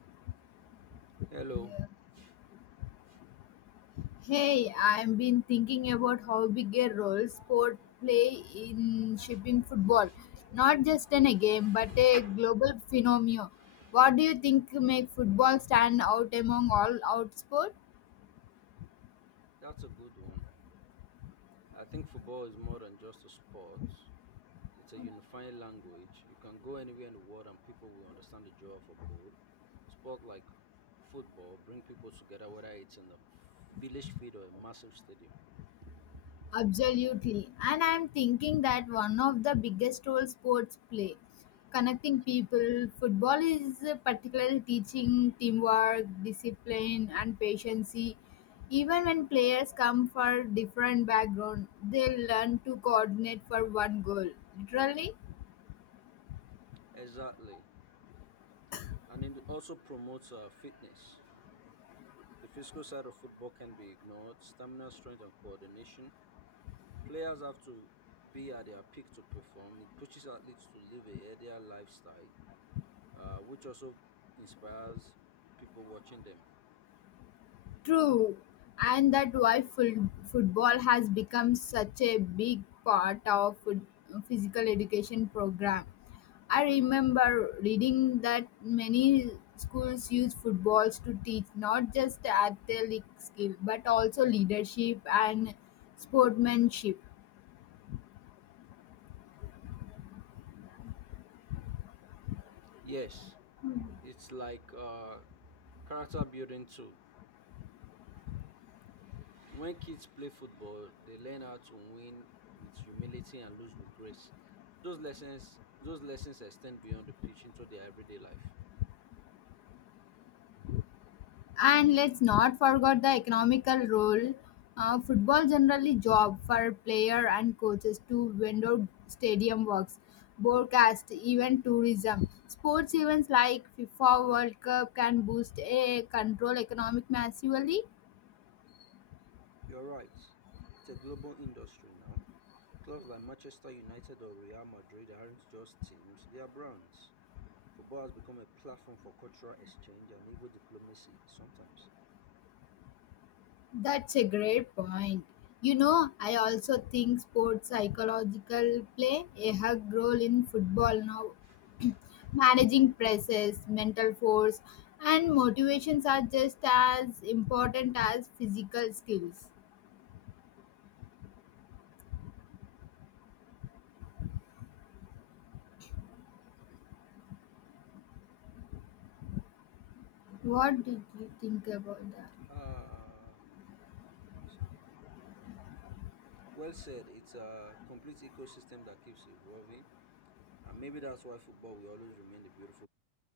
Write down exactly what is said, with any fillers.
Hello. Yeah. Hey, I've been thinking about how big a role sport play in shaping football. Not just in a game, but a global phenomenon. What do you think make football stand out among all out sport? That's a good one. I think football is more than just a sport. It's a unifying language. You can go anywhere in the world and people will understand the joy of a goal. Sport like football bring people together whether it's in a village field or a massive stadium. Absolutely. And I'm thinking that one of the biggest role sports play connecting people. Football is particularly teaching teamwork, discipline, and patience. Even when players come for different background, they learn to coordinate for one goal. Literally, Exactly. And it also promotes uh, fitness. The physical side of football can be ignored. Stamina, strength, and coordination. Players have to be at their peak to perform. It pushes athletes to live a healthier lifestyle, uh, which also inspires people watching them. true, and that why full, football has become such a big part of foot, physical education program. I remember reading that many schools use footballs to teach not just athletic skill but also leadership and sportsmanship. Yes, it's like uh, character building too. When kids play football, they learn how to win with humility and lose with grace. Those lessons, those lessons extend beyond the pitch into their everyday life. And let's not forget the economical role. Uh, football generally job for player and coaches to vendor stadium works, broadcast, even tourism. Sports events like FIFA World Cup can boost a control economic massively. You're right. It's a global industry now. Clubs like Manchester United or Real Madrid aren't just teams; they are brands. Football has become a platform for cultural exchange and even diplomacy sometimes. That's a great point. You know, I also think sports psychological play a hug role in football now. Managing presses, mental force, and motivations are just as important as physical skills. What did you think about that? Uh, well said. It's a complete ecosystem that keeps evolving, and maybe that's why football will always remain a beautiful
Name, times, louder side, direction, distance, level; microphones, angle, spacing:
voice 1, 1.3-1.7 2.1-2.3 3.1-3.2 4.1-4.4 6.8-7.0 7.3-7.9 8.4-8.5 8.8-9.7 10.4-10.7 11.4-12.4 13.6-14.0 15.0-15.2 19.6-20.5 21.6-24.1 24.6-29.4 30.0-30.5 31.0-33.3 33.7-35.3 35.8-36.5 37.2-37.3 41.0-41.2 41.5-41.6 56.9-57.7 58.0-58.1 58.6-62.0 62.4-66.1 67.0-67.9 68.2-72.3 73.1-74.0 74.4-75.1 75.6-76.5 100.3-101.0 102.4-103.4 103.7-105.3 105.9-107.0 108.1-108.3 108.7-112.3 112.5-114.3 114.8-118.5 139.7-140.3 140.8-142.3 142.8-147.1 147.8-151.9 161.4-162.2 182.5-183.4 184.3-184.8 186.5-189.9 190.6-192.9, right 1 dB, 25° right, 6.2 m, -48 dB
voice 2, 4.3-7.8 8.0-10.1 10.5-13.5 13.9-17.7 25.0-25.1 36.5-40.7 40.9-41.1 41.7-48.1 48.7-55.1 58.7-58.8 77.9-78.4 78.8-80.1 80.3-83.8 84.1-85.8 86.5-89.4 89.7-93.0 93.4-95.5 96.1-96.9 103.6-103.9 120.7-120.8 121.6-124.4 124.8-128.9 129.2-129.9 130.4-132.3 132.6-137.8 153.7-155.2 155.6-161.3 161.8-161.9 162.3-164.6 165.0-169.3 180.4-181.0 181.4-182.1, left 13 dB, 75° left, 1.1 m, -28 dB
omnidirectional pair, 1.8 m